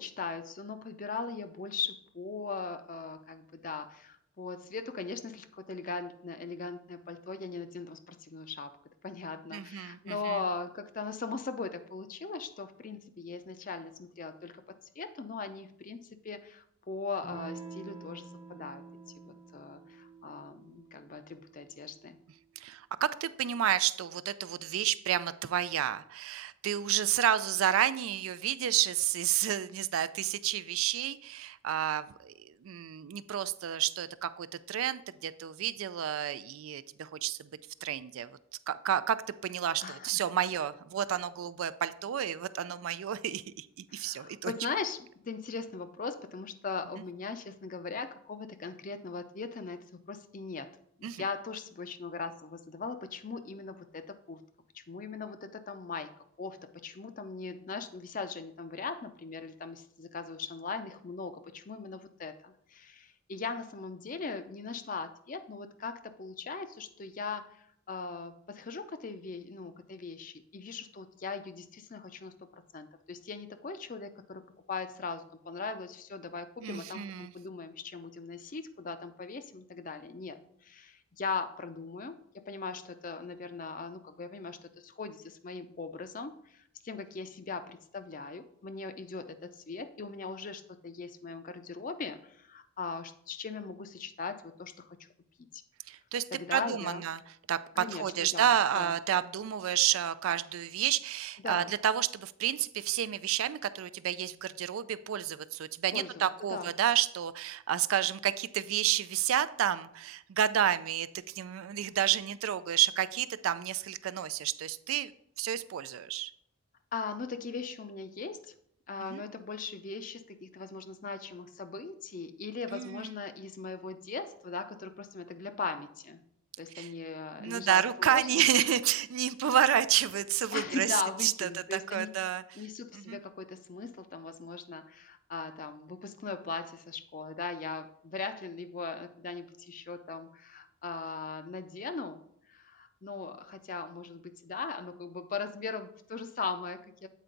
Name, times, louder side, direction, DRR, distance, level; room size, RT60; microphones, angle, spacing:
voice 1, 0.0-8.8 9.0-18.8 19.2-22.2 39.8-40.3 43.9-54.4 54.7-56.1 56.4-95.0 95.5-95.6 96.3-97.0 97.8-98.9 101.4-101.7 105.9-106.7 116.9-118.5 118.9-126.2 126.6-128.5 130.5-132.2 132.5-142.2 142.5-147.1, left 4 dB, 40° left, 11 dB, 0.5 m, -39 dB
voice 2, 9.5-10.4 22.6-37.5 37.8-38.3 38.7-39.2 39.4-44.5 51.0-51.2 76.6-77.3 95.9-96.2 96.5-97.2 97.5-115.1 115.4-116.3 119.1-119.2 122.7-123.2 126.8-126.9 127.4-132.4 132.9-133.2, right 10 dB, 85° right, 16 dB, 0.4 m, -30 dB
Electric guitar / Strum, 17.2-22.3, right 4 dB, 15° right, 0.7 m, -49 dB
8.2 x 4.5 x 3.8 m, 0.71 s
head